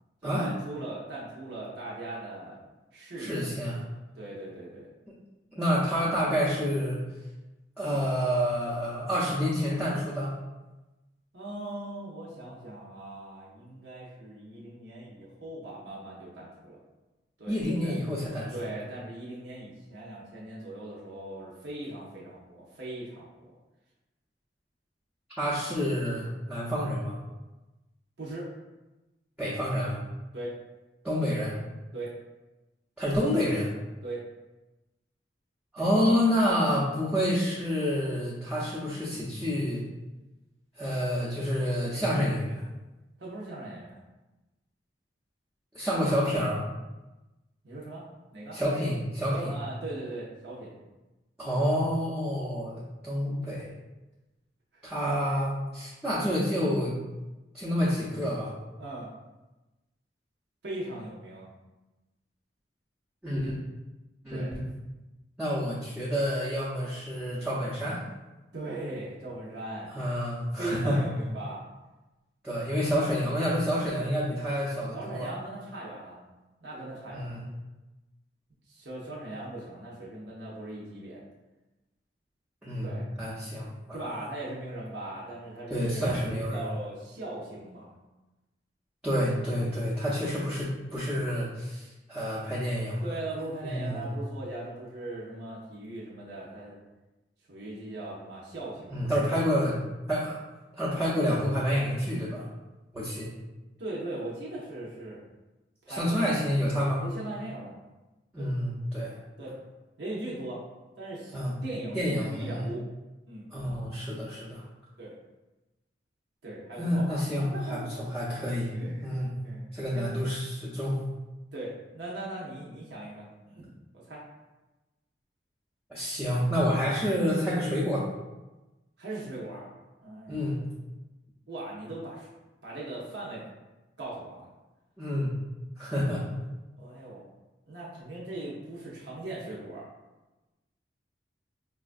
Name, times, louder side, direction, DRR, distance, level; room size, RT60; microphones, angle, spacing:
voice 1, 0.4-2.6 2.9-3.5 4.1-4.9 11.3-16.8 17.4-18.0 18.5-23.6 28.2-28.5 30.3-30.6 31.9-32.2 34.0-34.3 35.8-36.0 43.2-44.0 47.6-48.0 48.3-48.6 49.3-50.8 54.7-54.8 58.8-59.1 60.6-61.5 64.3-64.5 68.5-69.9 70.6-71.6 74.9-76.2 76.6-77.4 78.7-81.2 82.8-83.1 83.9-87.9 93.0-96.8 97.5-99.7 103.8-105.2 105.8-106.3 107.0-107.7 108.4-108.5 109.4-109.5 110.0-110.6 111.0-112.8 113.3-113.5 115.0-115.1 116.4-117.2 117.5-117.8 118.7-119.2 119.4-119.7 119.9-120.1 121.5-124.2 129.0-129.7 130.0-130.6 131.5-132.3 132.6-133.4 134.0-134.5 136.8-137.3 137.7-139.9, right 2 dB, 70° right, -5 dB, 0.7 m, -39 dB
voice 2, 3.2-3.8 5.1-5.2 5.5-7.0 7.8-10.3 17.5-18.5 25.4-27.2 29.4-30.0 31.0-31.6 33.0-33.7 35.7-39.8 40.8-42.6 45.7-46.6 48.5-49.6 51.4-53.7 54.8-57.0 57.5-58.5 63.2-63.6 64.2-64.4 65.4-68.0 69.9-71.0 72.4-75.3 77.1-77.5 82.6-82.9 83.2-84.2 85.7-86.7 89.0-93.1 93.6-94.1 98.9-99.7 100.1-100.4 100.7-102.5 102.9-103.3 105.9-107.0 108.3-109.1 111.3-111.5 111.9-112.7 113.5-114.6 116.8-118.7 119.0-119.3 119.7-121.0 125.9-128.1 130.3-130.6 135.0-135.3 135.8-136.3, equal, 5° right, -9 dB, 0.6 m, -28 dB
4.9 x 2.3 x 2.5 m, 1.1 s
head